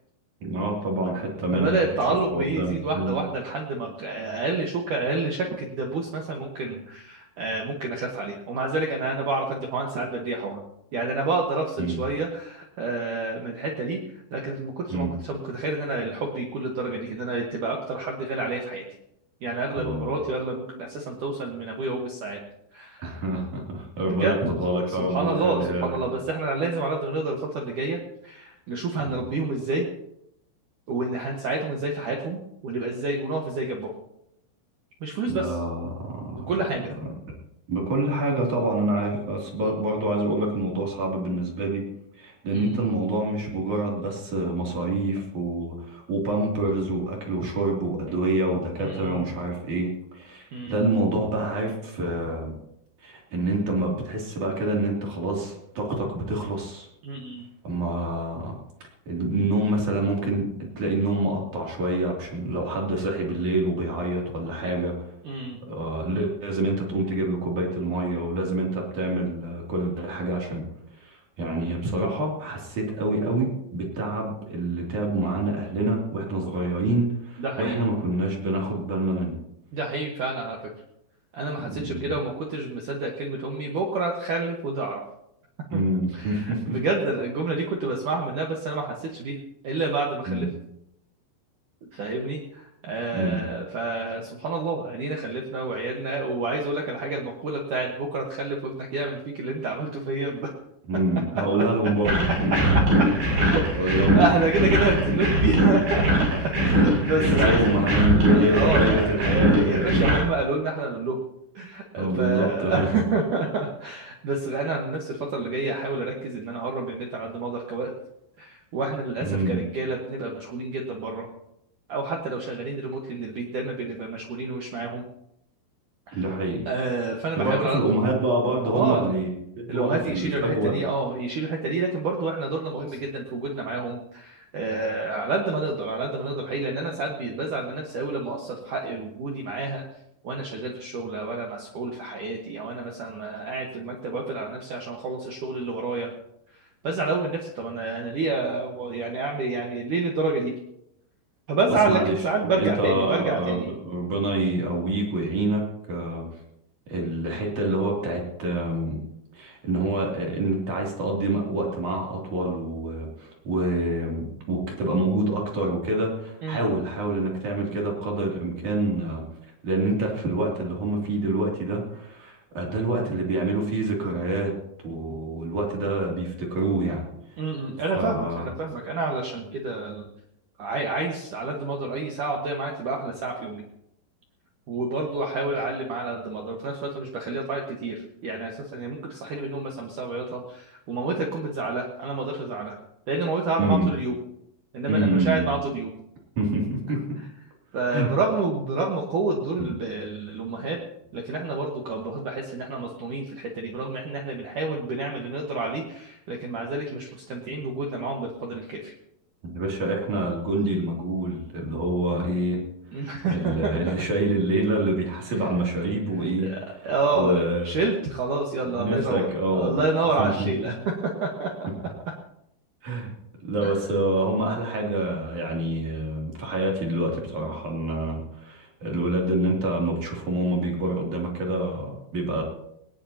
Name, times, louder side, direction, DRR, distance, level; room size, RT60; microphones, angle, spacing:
voice 1, 0.4-1.8 2.3-3.2 11.8-12.0 14.9-15.1 19.8-20.2 23.0-26.0 29.0-29.2 35.3-36.5 37.0-37.1 37.7-41.8 42.2-52.6 53.0-56.9 57.6-58.5 59.1-60.5 60.8-64.9 65.7-70.7 71.0-71.1 71.4-79.4 81.6-82.1 85.7-86.8 90.3-90.5 93.1-93.5 100.9-102.8 103.8-104.3 106.3-106.4 106.9-110.1 112.0-113.0 119.2-119.6 126.1-126.7 127.4-129.3 129.6-130.8 151.9-155.6 155.9-156.3 156.9-159.0 159.3-169.2 169.6-174.5 174.8-177.1 177.9-178.5 193.6-193.9 194.9-195.5 196.4-197.0 197.9-198.1 199.6-199.7 209.4-212.6 212.9-216.5 217.2-217.8 218.7-219.8 220.2-220.5 222.8-223.1 223.4-232.4, right 2 dB, 40° right, -1 dB, 3.7 m, -26 dB
voice 2, 1.5-10.6 10.9-18.9 19.4-22.4 22.7-23.2 24.0-24.6 25.0-29.9 30.9-32.4 32.6-33.9 35.0-35.6 36.3-36.9 39.6-39.7 42.5-42.8 48.8-49.2 50.5-50.8 57.0-57.4 64.6-64.7 65.2-65.6 77.4-77.8 79.7-80.7 81.3-85.0 85.7-85.8 86.1-89.4 89.6-90.5 91.9-100.5 101.1-101.2 103.4-106.2 106.6-107.7 108.3-111.2 111.5-117.9 118.4-121.3 121.9-125.0 126.1-126.2 126.6-128.0 128.6-129.1 129.7-139.8 140.2-146.1 146.5-150.5 151.5-153.7 166.4-166.6 177.4-180.1 180.6-183.6 184.7-192.7 193.1-194.1 194.7-195.9 197.7-200.8 201.1-208.9 212.9-213.7 215.3-215.4 216.4-217.4 217.6-219.3 219.5-220.7 221.0-221.5 223.6-223.7, right 3 dB, 75° right, 0 dB, 1.9 m, -28 dB
sound 1, 102.0-110.2, right 1 dB, 55° right, 8.9 m, -21 dB
20.0 x 18.0 x 2.9 m, 0.79 s
omnidirectional pair, 6.0 m